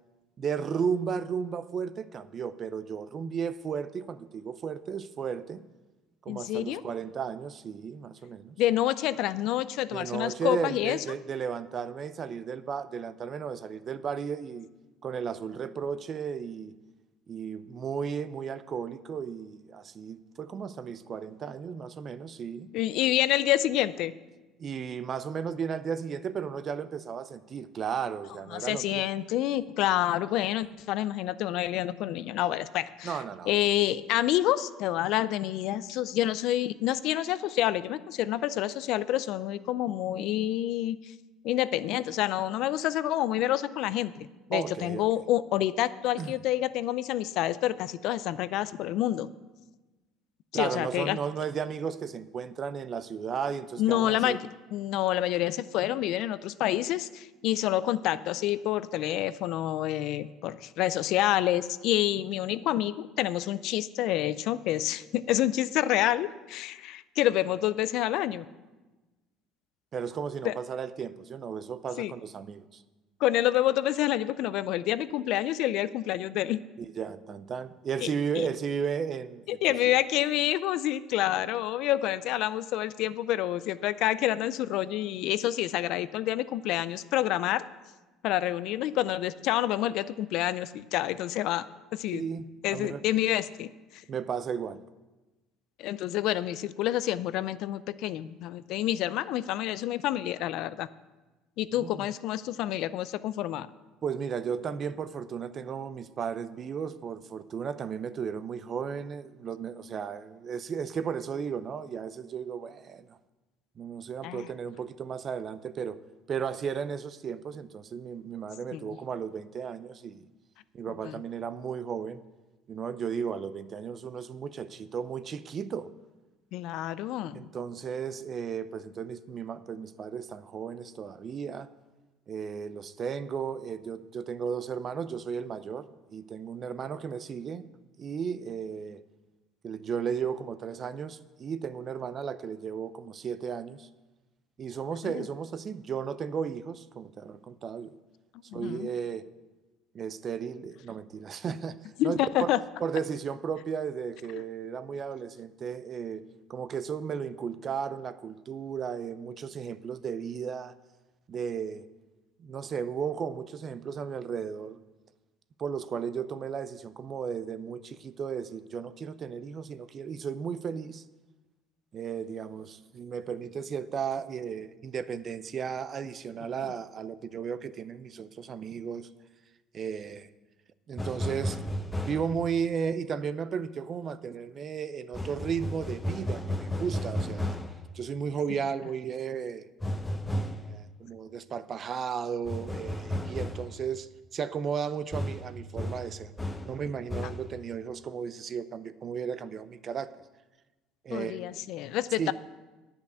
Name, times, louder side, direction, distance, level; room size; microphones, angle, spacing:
voice 1, 0.4-5.6 6.2-8.6 9.9-14.7 15.0-16.7 17.3-22.7 24.6-29.1 33.0-33.5 44.5-45.1 46.2-46.3 50.5-54.4 69.9-72.8 76.8-80.0 92.1-93.0 94.1-94.8 101.8-102.1 104.0-113.2 113.8-116.0 116.3-120.3 120.7-122.2 122.7-125.9 127.3-131.7 132.3-137.7 138.0-139.0 139.6-143.9 144.6-147.9 148.5-149.3 149.9-152.5 152.8-156.2 156.5-160.7 161.3-161.8 162.4-164.8 165.6-171.0 171.9-179.1 179.7-180.3 180.9-181.6 182.1-187.6 187.9-189.7 190.7-196.3 196.6-200.1 201.0-201.4 202.2-202.3, right 7 dB, 45° right, 0.5 m, -34 dB
voice 2, 6.3-6.8 8.6-11.0 22.7-24.1 28.5-33.2 33.5-41.0 41.4-49.3 50.5-51.2 53.8-54.4 54.7-68.4 70.4-70.5 72.0-72.1 73.2-76.6 78.0-78.1 78.4-78.5 79.5-87.6 88.2-91.6 91.9-92.2 92.6-93.7 95.8-100.9 101.6-103.7 114.2-114.5 118.7-119.0 121.0-121.2 126.5-127.5 145.0-145.3 148.5-148.9 152.0-152.6 201.1-202.3, left 13 dB, 70° left, 0.4 m, -28 dB
sound 1, 181.0-182.4 185.1-187.8 189.8-190.7 192.5-193.7 195.1-196.8 197.1-197.5, left 1 dB, 10° left, 0.9 m, -33 dB
10.5 x 5.7 x 8.0 m
supercardioid pair, 90°, 0 cm